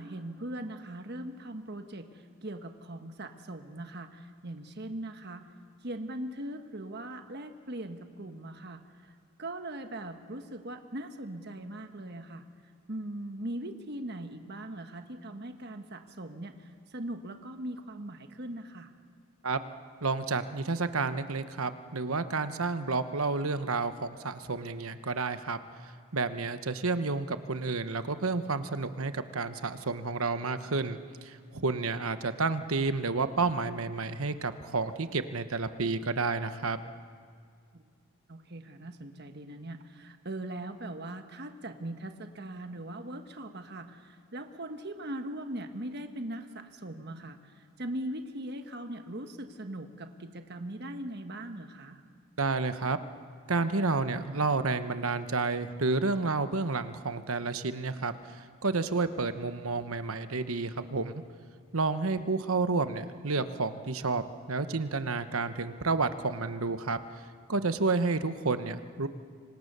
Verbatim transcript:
เห็นเพื่อนนะคะเริ่มทำโปรเจกต์เกี่ยวกับของสะสมนะคะอย่างเช่นนะคะเขียนบันทึกหรือว่าแลกเปลี่ยนกับกลุ่มอะค่ะก็เลยแบบรู้สึกว่าน่าสนใจมากเลยอะค่ะมีวิธีไหนอีกบ้างเหรอคะที่ทำให้การสะสมเนี่ยสนุกแล้วก็มีความหมายขึ้นนะคะครับลองจัดนิทรรศการเล็กๆครับหรือว่าการสร้างบล็อกเล่าเรื่องราวของสะสมอย่างเงี้ยก็ได้ครับแบบเนี้ยจะเชื่อมโยงกับคนอื่นแล้วก็เพิ่มความสนุกให้กับการสะสมของเรามากขึ้นคุณเนี่ยอาจจะตั้งธีมหรือว่าเป้าหมายใหม่ๆให้กับของที่เก็บในแต่ละปีก็ได้นะครับ โอเคค่ะน่าสนใจดีนะเนี่ยเออแล้วแบบว่าถ้าจัดนิทรรศการหรือว่าเวิร์กช็อปอะค่ะแล้วคนที่มาร่วมเนี่ยไม่ได้เป็นนักสะสมอะค่ะจะมีวิธีให้เขาเนี่ยรู้สึกสนุกกับกิจกรรมนี้ได้ยังไงบ้างเหรอคะได้เลยครับการที่เราเนี่ยเล่าแรงบันดาลใจหรือเรื่องราวเบื้องหลังของแต่ละชิ้นเนี่ยครับก็จะช่วยเปิดมุมมองใหม่ๆได้ดีครับผมลองให้ผู้เข้าร่วมเนี่ยเลือกของที่ชอบแล้วจินตนาการถึงประวัติของมันดูครับก็จะช่วยให้ทุกคนเนี่ยรู้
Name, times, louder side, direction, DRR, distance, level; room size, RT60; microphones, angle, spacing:
voice 1, 0.0-5.5 5.8-8.8 9.4-12.5 12.9-16.5 16.9-18.9 37.7-37.8 38.3-47.4 47.8-52.0, right 1 dB, 50° right, 6 dB, 1.4 m, -40 dB
voice 2, 20.0-25.6 26.1-36.8 52.4-53.0 53.5-61.1 61.7-67.0 67.5-69.1, right 3 dB, 75° right, 10 dB, 1.1 m, -30 dB
25.5 x 25.0 x 6.8 m, 2.1 s
head